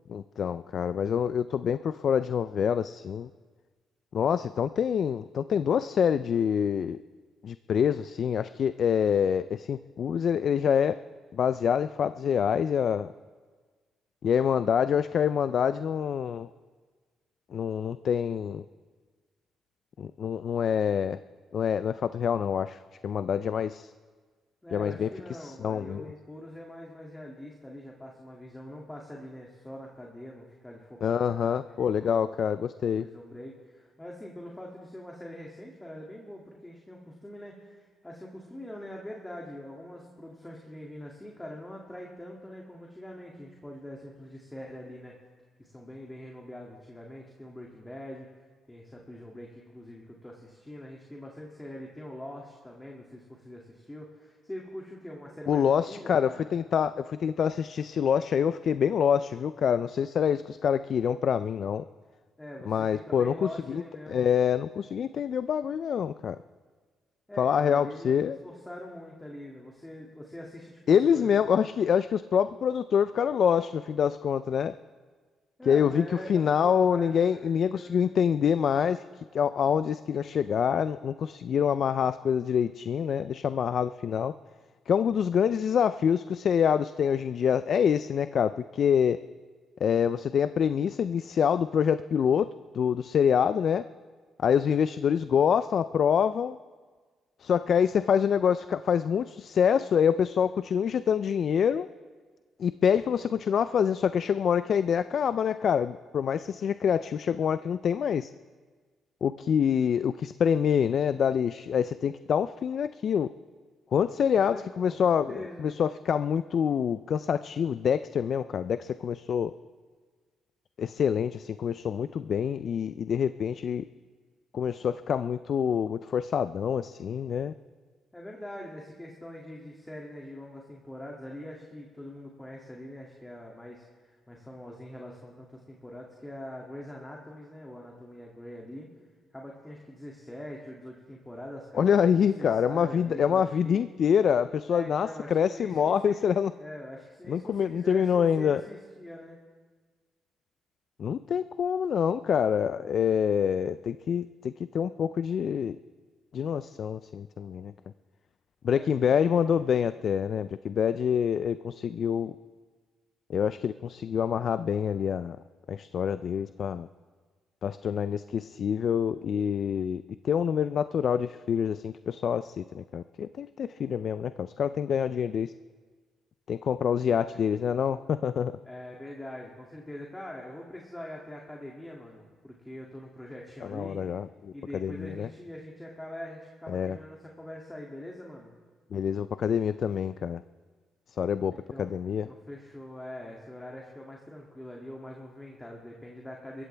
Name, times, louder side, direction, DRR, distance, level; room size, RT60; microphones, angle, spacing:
voice 1, 0.1-3.3 4.1-7.0 7.4-11.0 11.3-13.1 14.2-16.5 17.5-18.6 20.0-21.2 21.5-23.9 24.7-25.1 25.4-26.0 31.0-33.1 55.5-61.8 62.7-63.8 64.1-66.4 67.4-68.4 70.9-74.8 75.7-84.3 84.9-89.2 89.8-93.8 94.4-96.6 97.4-101.9 102.6-108.3 109.2-113.3 113.9-119.5 120.8-123.8 124.5-127.5 141.8-146.5 147.3-148.6 151.0-155.8 156.3-157.7 158.6-162.3 163.3-165.4 165.7-166.9 167.6-175.5 176.5-178.6 183.6-185.3 186.7-187.0 188.9-190.4 191.2-192.3, left 8 dB, 60° left, 13 dB, 0.4 m, -26 dB
voice 2, 24.6-32.6 33.0-45.2 45.6-48.3 48.7-56.5 62.4-64.3 67.3-71.4 75.6-78.1 114.5-115.7 128.1-138.9 139.3-143.8 144.7-149.4 158.7-158.9 159.2-159.6 177.1-177.4 178.7-184.0 184.5-188.5 191.5-191.9 192.2-196.6, left 1 dB, 10° left, -2 dB, 2.3 m, -43 dB
26.5 x 14.5 x 3.4 m, 1.5 s
cardioid pair, 90°, 0 cm